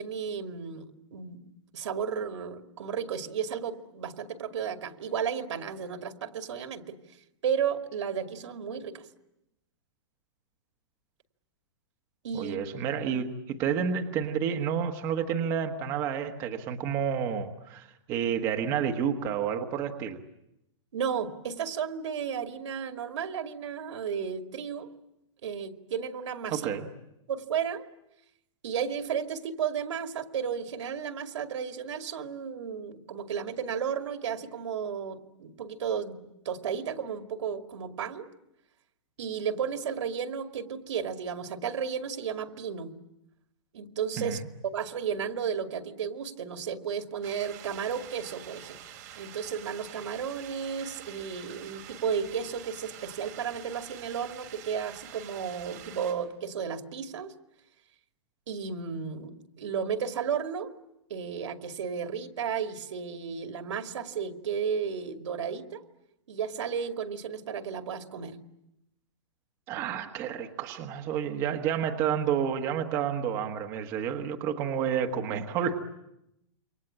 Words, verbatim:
Tiene mm, sabor como rico y es algo bastante propio de acá. Igual hay empanadas en otras partes, obviamente, pero las de aquí son muy ricas. Y Oye, eso, mira, y, y ustedes tend- tendrían, no son lo que tienen las empanadas estas, que son como eh, de harina de yuca o algo por el estilo. no, estas son de harina normal, harina de trigo. Eh, tienen una Ok, masita por fuera y hay diferentes tipos de masas, pero en general la masa tradicional son como que la meten al horno y queda así como un poquito tostadita, como un poco como pan. Y le pones el relleno que tú quieras, digamos. Acá el relleno se llama pino. Entonces ujú, lo vas rellenando de lo que a ti te guste. No sé, puedes poner camarón queso, por ejemplo. Entonces van los camarones y un tipo de queso que es especial para meterlo así en el horno, que queda así como tipo queso de las pizzas. Y mm, lo metes al horno eh, a que se derrita y se, la masa se quede doradita y ya sale en condiciones para que la puedas comer. ah, qué rico suena eso. Oye, ya, ya me está dando, ya me está dando hambre, Mirce. Yo, yo creo que me voy a comer.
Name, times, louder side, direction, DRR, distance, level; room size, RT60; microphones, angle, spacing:
voice 1, 0.0-1.4 1.7-7.0 7.4-9.1 12.2-12.6 20.9-24.9 25.4-26.7 27.3-27.8 28.6-36.2 36.4-38.3 39.2-42.9 43.7-48.8 49.1-57.3 58.5-60.7 61.1-65.8 66.3-68.4, right 7 dB, 80° right, 7 dB, 2.5 m, -33 dB
voice 2, 12.3-20.2 26.5-26.9 44.2-44.4 69.7-75.8, right 8 dB, 20° right, 5 dB, 1.3 m, -30 dB
sound 1, 47.2-56.1, right 10 dB, 35° right, 4.2 m, -47 dB
28.0 x 24.5 x 8.8 m, 0.85 s
supercardioid pair, 175°, 15 cm